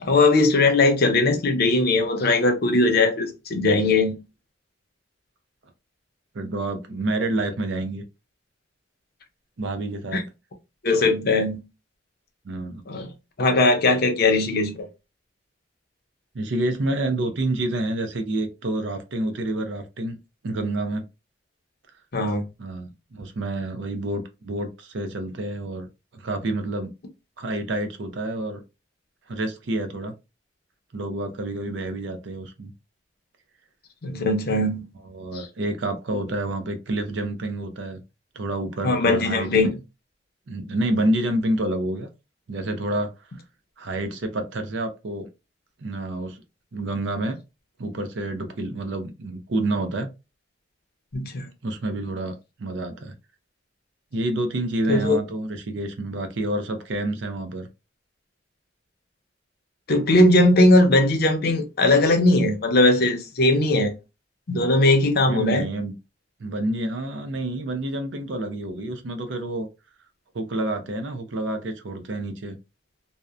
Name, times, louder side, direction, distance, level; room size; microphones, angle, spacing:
voice 1, 0.0-4.2 10.1-10.2 10.8-11.6 12.9-13.1 13.4-14.8 22.1-22.4 34.0-34.8 35.3-35.5 38.8-39.7 51.1-51.5 54.9-55.2 59.9-63.9 64.5-65.6, left 2 dB, 55° left, 0.6 m, -19 dB
voice 2, 6.3-8.0 9.6-10.2 12.4-12.8 16.3-20.2 20.4-21.0 22.6-25.9 26.1-26.9 27.4-28.6 29.3-30.1 30.9-32.7 35.1-38.0 38.3-39.8 40.5-42.1 42.5-43.1 43.8-45.3 45.8-46.4 46.7-47.4 47.8-50.1 51.6-53.2 54.1-57.7 65.3-65.9 66.4-69.7 70.3-72.6, right 1 dB, 75° right, 0.5 m, -28 dB
2.7 x 2.1 x 2.4 m
head